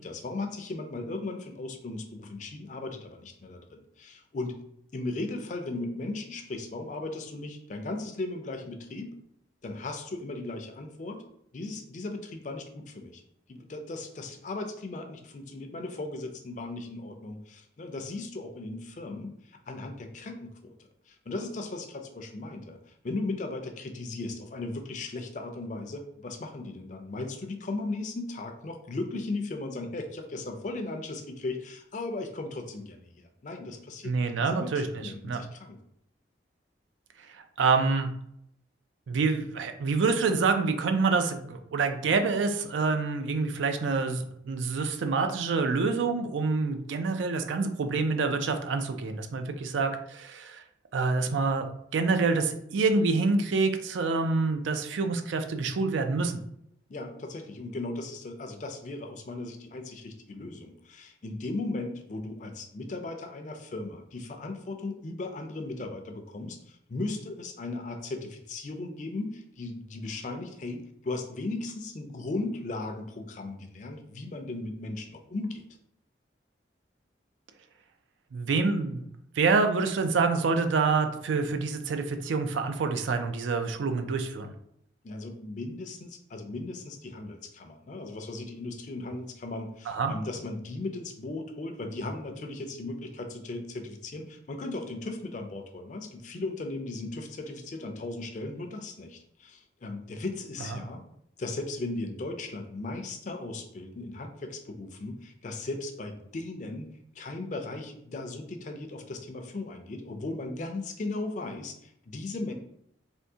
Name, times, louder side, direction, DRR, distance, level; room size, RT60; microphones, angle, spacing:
voice 1, 0.0-4.6 4.9-9.1 9.6-11.2 11.5-13.2 13.5-20.7 21.1-35.8 56.9-75.6 85.0-101.0 101.4-106.9 107.2-112.5, left 2 dB, 40° left, 5 dB, 0.4 m, -37 dB
voice 2, 34.0-35.4 37.6-38.1 39.1-50.6 50.9-51.7 51.9-56.4 78.3-79.0 79.4-84.5 89.9-90.2 100.7-100.8, right 4 dB, 80° right, 7 dB, 0.4 m, -27 dB
3.5 x 2.6 x 2.7 m, 0.73 s
head